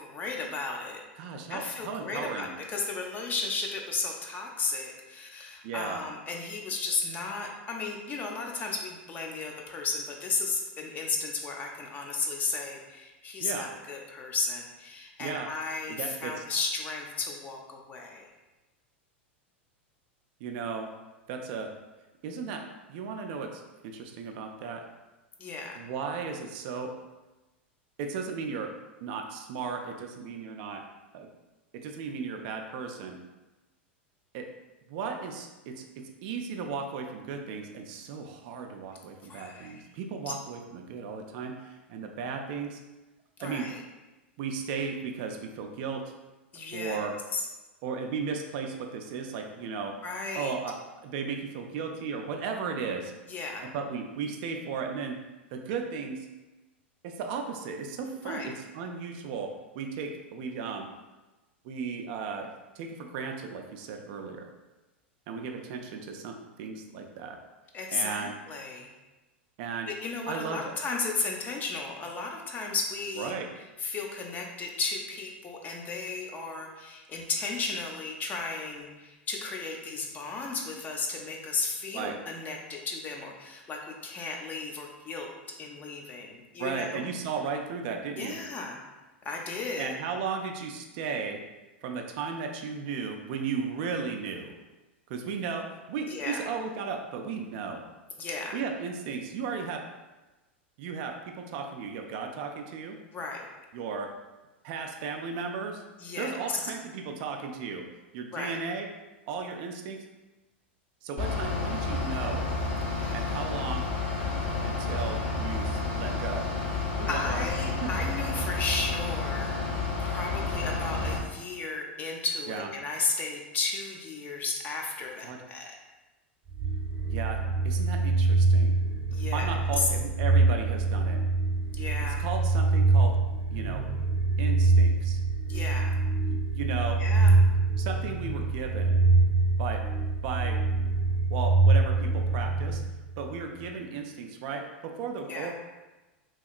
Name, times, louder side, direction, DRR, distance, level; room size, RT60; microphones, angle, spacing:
voice 1, 0.0-1.0 1.5-18.3 25.4-25.7 39.3-39.8 40.3-40.4 43.4-43.8 46.5-47.0 47.3-47.4 50.0-50.5 53.3-53.7 58.2-58.5 67.7-68.9 69.9-73.3 73.8-85.3 85.6-87.1 88.2-88.9 89.2-90.0 96.1-96.4 98.2-98.6 103.1-103.5 106.0-106.4 108.3-108.6 112.9-113.3 117.1-119.6 120.0-125.7 129.1-129.9 131.7-132.3 135.5-136.0 137.0-137.4 145.3-145.5, left 4 dB, 25° left, 1 dB, 0.5 m, -34 dB
voice 2, 1.2-2.5 5.6-6.0 13.4-13.7 15.2-15.5 15.9-16.4 20.4-20.9 21.3-21.7 22.2-22.6 22.9-24.8 25.8-26.9 28.0-28.7 29.0-30.8 31.1-31.3 31.7-33.2 34.3-34.5 34.9-42.8 43.4-43.7 44.4-46.1 46.7-47.1 47.8-50.0 50.4-53.1 53.7-55.2 55.5-56.3 57.0-60.9 61.6-62.5 62.8-64.5 65.3-67.4 67.9-68.3 69.6-69.9 70.3-70.7 73.2-73.5 81.9-82.2 86.6-88.4 89.8-91.4 91.8-94.5 95.1-97.8 98.5-99.8 100.8-103.0 103.7-104.1 104.6-105.8 106.2-107.8 108.1-108.9 109.3-110.0 111.0-112.5 113.1-113.9 114.6-116.5 117.0-117.9 122.5-122.7 125.2-125.4 127.0-127.4 127.6-128.7 129.3-131.2 132.2-133.2 133.5-133.8 134.4-135.2 136.5-137.0 137.8-139.0 139.6-139.8 140.2-140.6 141.3-142.8 143.2-145.5, right 5 dB, 50° right, 4 dB, 0.4 m, -35 dB
Bus / Idling, 111.2-121.2, left 3 dB, 55° left, 1.3 m, -30 dB
drone moaning stiffs, 126.5-143.4, right 3 dB, 20° right, 0.7 m, -24 dB
2.8 x 2.8 x 2.4 m, 1.1 s
figure-of-eight pair, 90°, 6 cm